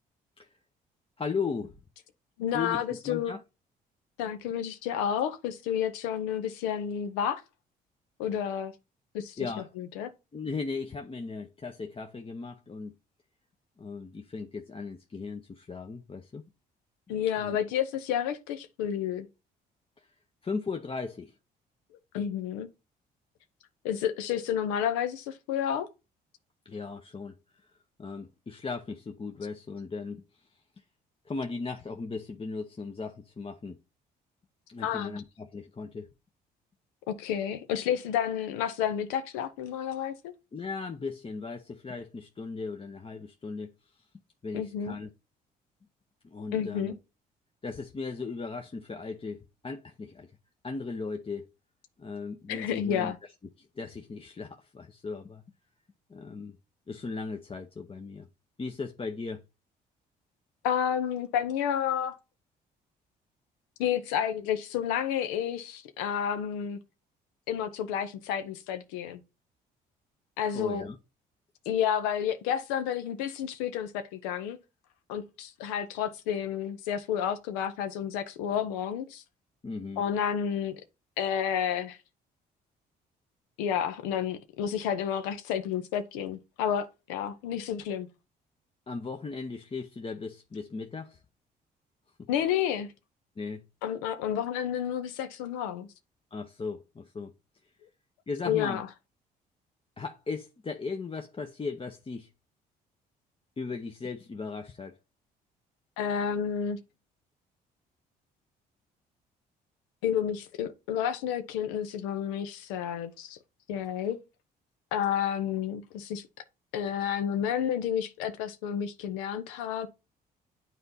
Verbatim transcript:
Hallo, fühle dich Na, bist du, gesünder? danke wünsche ich dir auch. Bist du jetzt schon ein bisschen wach oder bist du dich noch Ja, müde? ne, ne, ich habe mir eine Tasse Kaffee gemacht und, äh, die fängt jetzt an, ins Gehirn zu schlagen, weißt du? Ja, bei dir ist es ja richtig früh. fünf Uhr dreißig. Mhm. Ist, stehst du normalerweise so früh auf? Ja, schon. Ähm, ich schlafe nicht so gut, weißt du, und dann kann man die Nacht auch ein bisschen benutzen, um Sachen zu machen, äh, die man Ah, am Tag nicht konnte. okay. Und schläfst du dann, machst du dann Mittagsschlaf normalerweise? Ja, ein bisschen, weißt du, vielleicht eine Stunde oder eine halbe Stunde, wenn ich's Mhm. kann. Und, ähm, Mhm. das ist mehr so überraschend für alte an nicht alte, andere Leute, ähm, wenn sie hören, Ja. dass ich dass ich nicht schlafe, weißt du, aber, ähm, ist schon lange Zeit so bei mir. Wie ist das bei dir? Ähm, bei mir geht's eigentlich, solange ich ähm, immer zur gleichen Zeit ins Bett gehe. Oh Also ja? ja, weil je gestern bin ich 'n bisschen später ins Bett gegangen und halt trotzdem sehr früh aufgewacht, also um sechs Uhr morgens. Mhm. Und dann, äh ja, und dann muss ich halt immer rechtzeitig ins Bett gehen. Aber ja, nicht so schlimm. Am Wochenende schläfst du da bis bis mittags? Ne, ne, Ne? am a am Wochenende nur bis sechs Uhr morgens. Ach so, ach so. Ja, sag mal, Ja. ha ist da irgendwas passiert, was dich über dich selbst überrascht hat? Ähm, über mich ü überraschende Erkenntnis über mich selbst. Okay. Ähm, dass ich äh, ein Moment, in dem ich etwas über mich gelernt habe.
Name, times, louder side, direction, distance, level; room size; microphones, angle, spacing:
voice 1, 1.2-1.8 2.5-3.4 9.4-9.7 10.3-12.9 13.8-16.4 17.3-17.6 20.0-20.1 20.4-21.3 26.6-27.4 28.0-30.8 31.2-33.8 34.7-36.1 40.5-44.1 44.4-45.1 46.2-47.0 47.6-50.3 50.6-51.5 52.0-53.3 53.6-55.4 56.1-56.6 56.9-58.3 58.6-59.4 70.5-71.0 79.6-80.0 88.9-91.2 92.2-92.3 93.4-93.6 96.3-97.3 98.3-98.8 100.0-102.3 103.6-105.0, left 4 dB, 25° left, 0.7 m, -37 dB
voice 2, 2.4-3.3 4.2-7.4 8.2-8.7 9.1-9.4 9.8-10.1 17.1-19.3 22.1-22.7 23.8-25.9 34.8-35.2 37.1-40.3 44.5-45.0 46.5-46.9 52.5-53.2 60.6-62.2 63.8-66.8 67.5-69.2 70.4-70.8 71.7-74.6 75.1-79.2 80.0-80.8 81.2-82.0 83.6-88.1 92.3-92.9 93.8-95.9 98.4-98.9 106.0-106.8 110.0-113.4 113.7-114.2 114.9-116.2 116.7-119.9, left 9 dB, 85° left, 0.5 m, -30 dB
9.2 x 4.0 x 2.7 m
hypercardioid pair, 55°, 20 cm